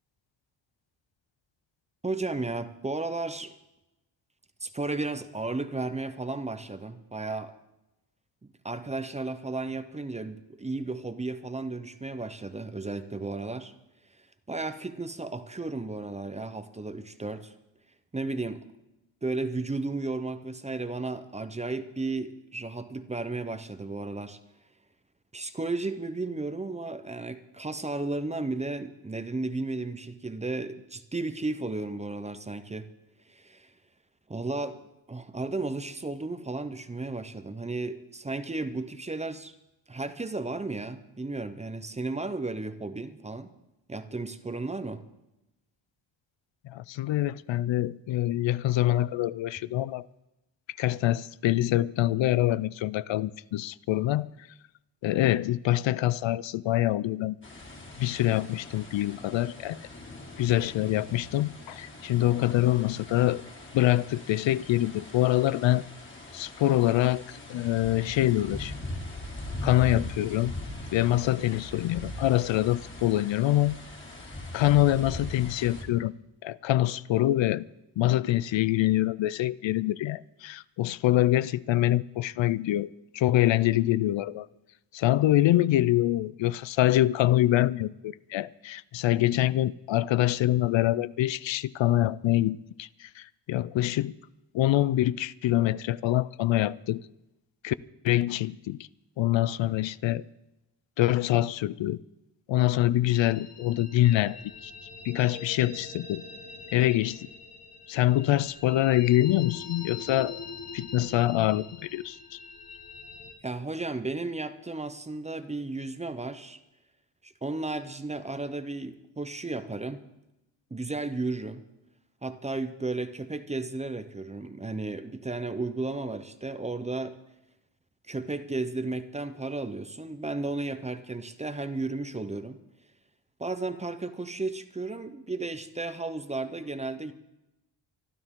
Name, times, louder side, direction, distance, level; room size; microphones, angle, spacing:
voice 1, 2.0-3.5 4.6-7.5 8.6-13.7 14.5-17.5 18.1-18.6 19.2-24.4 25.3-32.9 33.3-33.7 34.3-34.8 35.1-39.5 39.9-43.5 43.9-45.0 113.4-116.6 117.2-120.0 120.7-121.6 122.2-127.2 128.1-132.6 133.4-137.1, right 3 dB, 15° right, 0.6 m, -34 dB
voice 2, 46.6-50.1 50.7-54.3 55.0-57.4 58.0-59.9 60.4-63.4 63.7-65.9 66.3-68.7 69.6-70.5 70.9-73.8 74.5-76.1 76.4-77.6 78.0-82.9 83.1-84.5 84.9-94.1 94.5-97.0 97.6-97.8 98.0-98.9 99.2-100.2 101.0-102.0 102.5-104.7 105.0-106.2 106.7-107.3 107.9-110.4 110.7-112.4, left 14 dB, 75° left, 0.5 m, -25 dB
sound 1, 57.4-75.8, left 1 dB, 25° left, 2.8 m, -41 dB
sound 2, 103.1-113.3, left 5 dB, 60° left, 1.9 m, -44 dB
25.0 x 12.0 x 3.7 m
wide cardioid pair, 170°, 45 cm